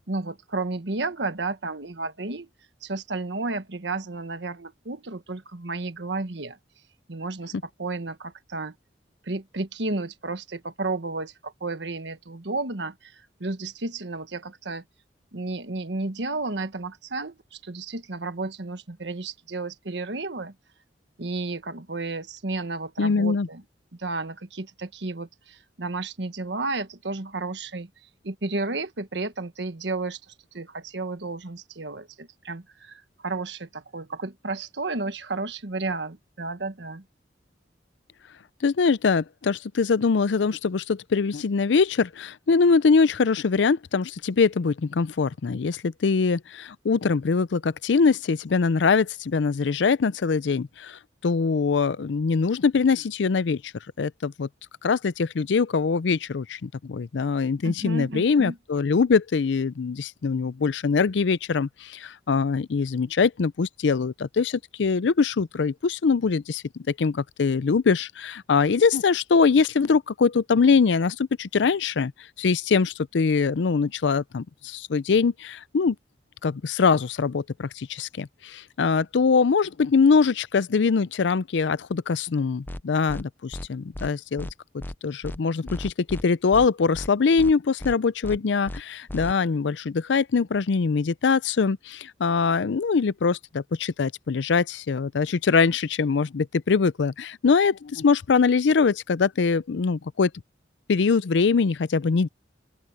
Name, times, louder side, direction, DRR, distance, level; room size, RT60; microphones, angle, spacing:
voice 1, 0.1-2.5 2.8-6.6 7.1-7.5 7.8-8.7 9.2-14.8 15.3-20.5 21.2-23.6 24.0-27.9 28.2-30.2 30.5-37.0 57.6-58.6, right 3 dB, 80° right, 1.4 m, -32 dB
voice 2, 23.0-23.5 38.6-53.6 54.0-54.5 54.8-72.1 72.4-76.0 76.4-84.5 85.0-100.3 100.9-102.3, left 5 dB, 80° left, 0.5 m, -23 dB
sound 1, 82.7-82.8 83.1-83.2 83.5-83.7 83.9-84.1 84.4-84.5 84.8-85.0 85.2-85.4 85.7-86.2 86.5-86.7 86.9-87.1 87.4-87.5 87.8-88.0 88.2-88.4 88.7-88.8 89.1-89.3, left 1 dB, 10° left, 0.4 m, -35 dB
open air
head